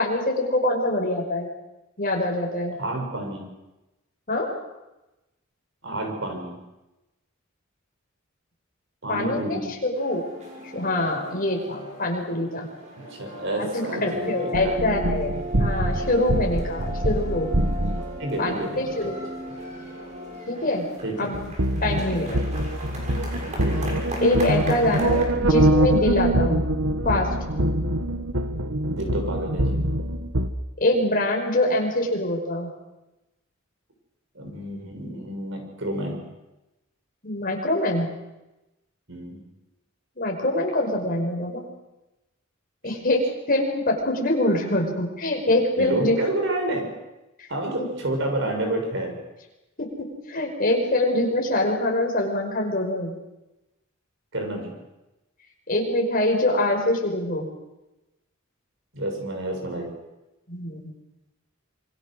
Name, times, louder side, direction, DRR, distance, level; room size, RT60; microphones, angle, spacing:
voice 1, 0.0-1.5 2.0-2.7 4.3-4.5 9.1-10.2 10.6-12.7 13.6-17.5 18.4-19.1 20.5-20.8 21.2-21.4 21.8-22.4 24.2-26.6 27.0-27.3 30.8-32.7 37.2-38.1 40.2-41.6 42.8-46.1 47.4-47.5 47.8-47.9 49.8-53.1 55.7-57.5 60.5-60.9, left 1 dB, 45° left, 1 dB, 5.6 m, -24 dB
voice 2, 2.8-3.5 5.8-6.5 9.0-9.7 13.1-14.8 16.4-16.5 16.8-16.9 18.2-19.4 21.0-21.3 23.6-23.9 28.9-29.8 34.3-36.2 39.1-39.4 42.8-42.9 45.8-46.9 47.5-49.2 54.3-54.8 58.9-59.9, right 1 dB, 65° right, 3 dB, 6.8 m, -30 dB
sound 1, 9.9-25.2, equal, 35° right, 6.8 m, -37 dB
sound 2, 14.5-18.2 21.3-30.5, right 1 dB, 85° right, 1.6 m, -24 dB
27.0 x 23.5 x 6.5 m, 1.0 s
head